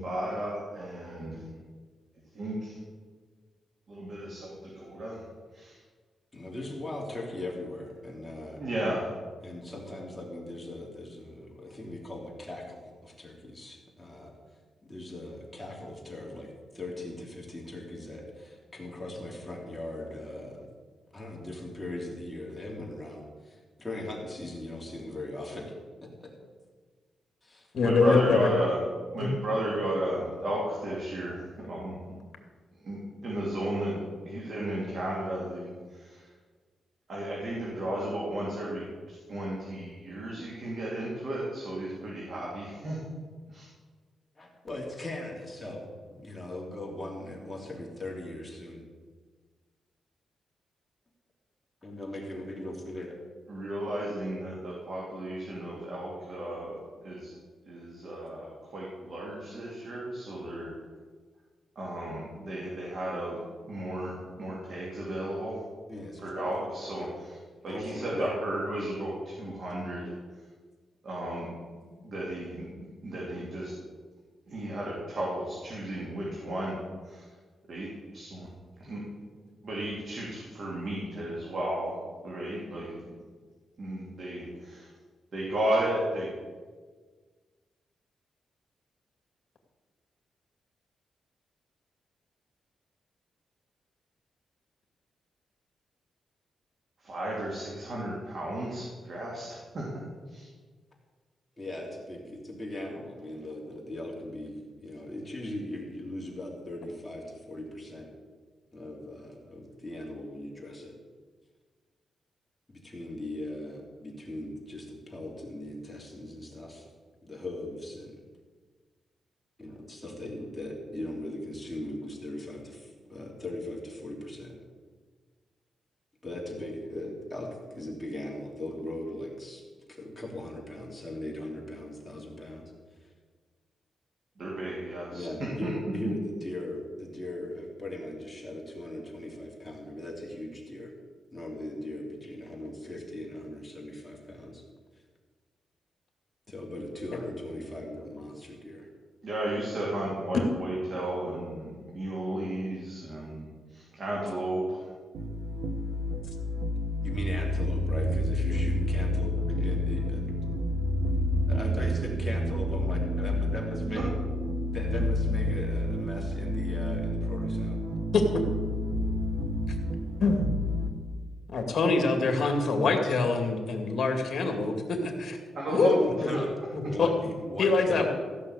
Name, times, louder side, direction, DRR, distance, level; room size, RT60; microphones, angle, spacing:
voice 1, 0.0-1.4 2.3-2.8 3.9-5.3 5.5-5.8 8.6-9.1 27.8-28.8 29.1-32.0 32.8-36.3 37.1-43.0 43.5-43.7 53.5-57.3 57.6-60.7 61.7-63.4 63.7-65.6 66.2-67.0 67.6-70.1 71.0-71.5 72.0-73.7 74.5-77.2 77.7-78.5 78.8-79.0 79.6-82.0 82.2-83.0 83.8-84.9 85.3-86.3 97.0-99.8 100.3-100.5 134.4-135.7 149.2-154.9 163.9-164.0 175.5-176.1, right 1 dB, 50° right, -5 dB, 3.2 m, -34 dB
voice 2, 6.3-8.6 9.4-14.3 14.9-16.5 16.7-20.7 21.1-25.7 26.0-26.3 27.4-27.7 28.0-28.1 44.4-48.8 51.8-53.2 65.9-66.7 66.9-67.1 67.7-68.4 101.6-108.1 108.7-110.9 112.7-116.9 117.2-118.2 119.6-124.5 126.2-133.1 135.1-140.9 141.3-144.6 146.5-148.9 157.0-160.2 161.5-164.0 164.7-167.8 176.2-176.5 176.8-178.1, left 1 dB, 15° left, -2 dB, 3.1 m, -39 dB
voice 3, 27.7-28.5 29.2-29.3 150.3-150.4 168.1-168.4 170.2-170.4 171.5-175.4 175.7-176.0 176.7-177.1 177.6-178.1, left 3 dB, 55° left, 3 dB, 2.4 m, -25 dB
sound 1, 155.1-170.9, left 1 dB, 80° right, 1.4 m, -29 dB
15.0 x 6.4 x 8.3 m, 1.5 s
cardioid pair, 125°, 0 cm